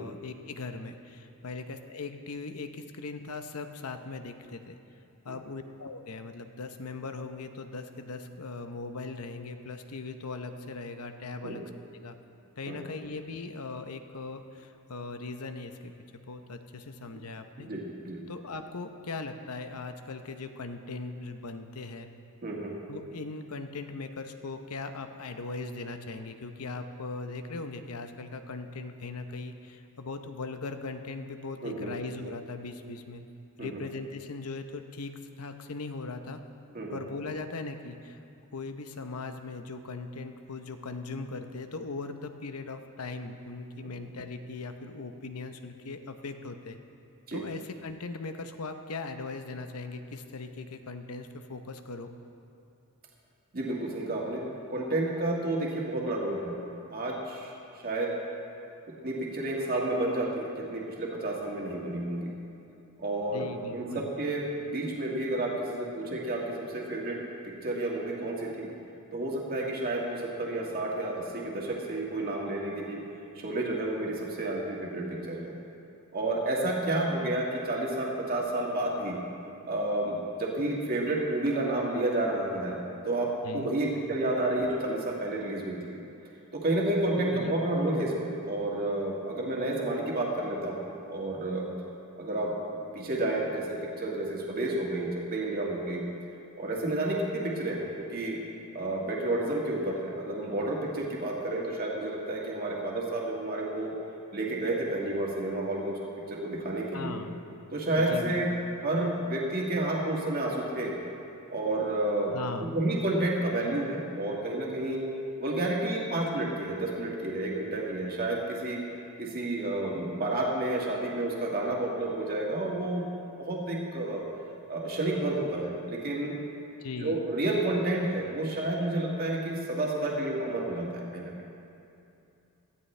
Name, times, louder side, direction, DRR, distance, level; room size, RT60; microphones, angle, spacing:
voice 1, 0.0-4.8 5.2-11.6 11.9-12.1 12.6-17.7 18.3-22.1 22.9-33.2 33.6-36.4 36.9-38.2 38.5-46.8 47.3-52.1 63.3-64.1 83.4-83.7 87.2-87.5 106.9-107.4 108.1-108.6 112.3-112.8 126.8-127.2, left 3 dB, 85° left, 7 dB, 0.8 m, -39 dB
voice 2, 17.6-18.2 22.4-22.7 31.6-31.9 33.6-33.8 36.7-37.0 43.8-43.9 47.3-47.4 53.5-54.4 54.7-56.6 56.9-58.1 58.9-62.3 63.0-63.5 63.7-67.2 67.4-68.7 69.1-73.0 73.4-75.5 76.1-79.2 79.7-82.8 83.0-86.0 86.5-91.7 92.2-96.0 96.6-98.4 98.7-103.9 104.3-106.0 106.3-107.2 107.7-108.5 108.8-110.9 111.5-112.3 112.6-115.0 115.4-118.8 119.2-123.0 123.4-124.3 124.7-126.4 127.0-131.3, right 1 dB, 45° right, -3 dB, 1.8 m, -30 dB
17.0 x 12.5 x 3.3 m, 2.7 s
head